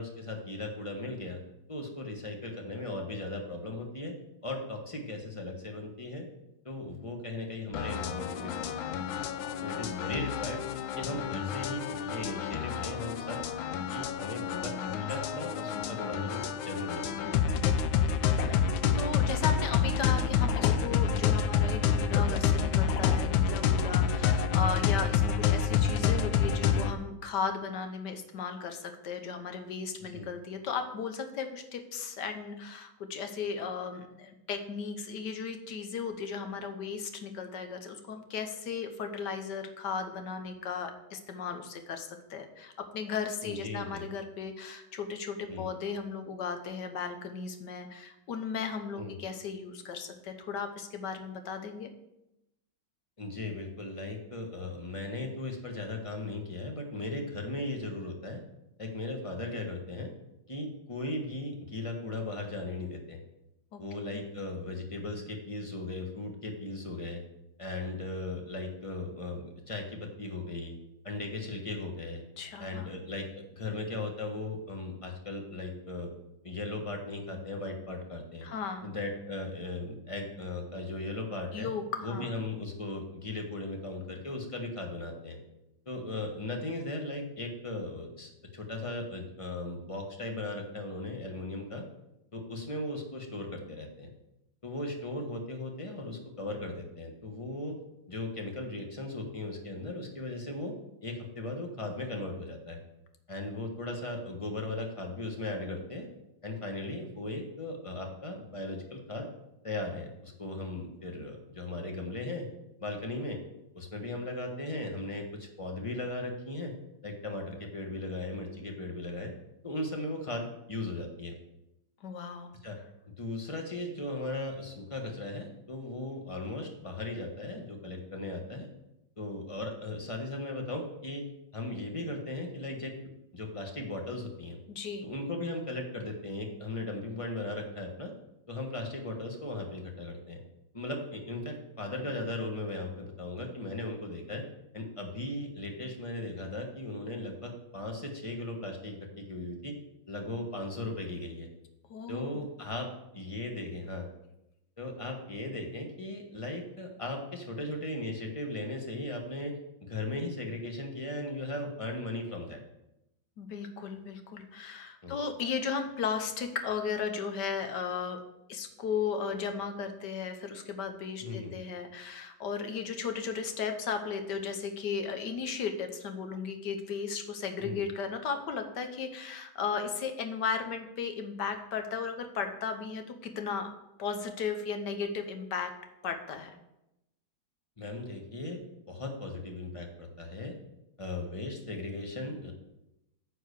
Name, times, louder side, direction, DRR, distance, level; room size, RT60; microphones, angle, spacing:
voice 1, 0.0-1.4 1.7-4.1 4.4-6.3 6.6-8.8 9.1-9.3 9.6-10.6 10.9-13.4 13.9-17.4 30.1-30.2 43.4-44.1 45.5-45.7 48.9-49.2 53.2-58.4 58.8-60.1 60.5-63.2 63.8-67.2 67.6-70.8 71.0-72.2 72.6-76.1 76.4-78.5 78.8-81.7 82.0-85.4 85.9-91.8 92.3-94.1 94.6-97.8 98.1-100.7 101.0-102.8 103.3-106.1 106.4-109.3 109.6-112.5 112.8-113.4 113.7-116.7 117.0-119.3 119.6-121.3 122.6-122.8 123.2-128.7 129.2-131.2 131.5-132.9 133.3-134.6 135.0-138.1 138.5-140.4 140.7-144.5 144.7-149.7 150.1-151.5 152.1-154.1 154.8-162.6 165.0-165.2 171.2-171.5 177.6-177.8 187.8-190.5 191.0-192.5, left 2 dB, 20° left, 2 dB, 1.1 m, -37 dB
sound 1, 7.7-26.9, left 7 dB, 80° left, 1.4 m, -28 dB
voice 2, 17.2-17.7 18.1-51.9 63.7-64.2 72.4-72.9 78.4-78.9 81.5-82.3 122.0-122.5 134.7-135.0 151.9-152.3 163.4-168.2 168.5-183.7 184.0-185.7 186.0-186.6, left 6 dB, 65° left, 7 dB, 1.4 m, -36 dB
9.3 x 4.7 x 6.7 m, 0.87 s
omnidirectional pair, 2.1 m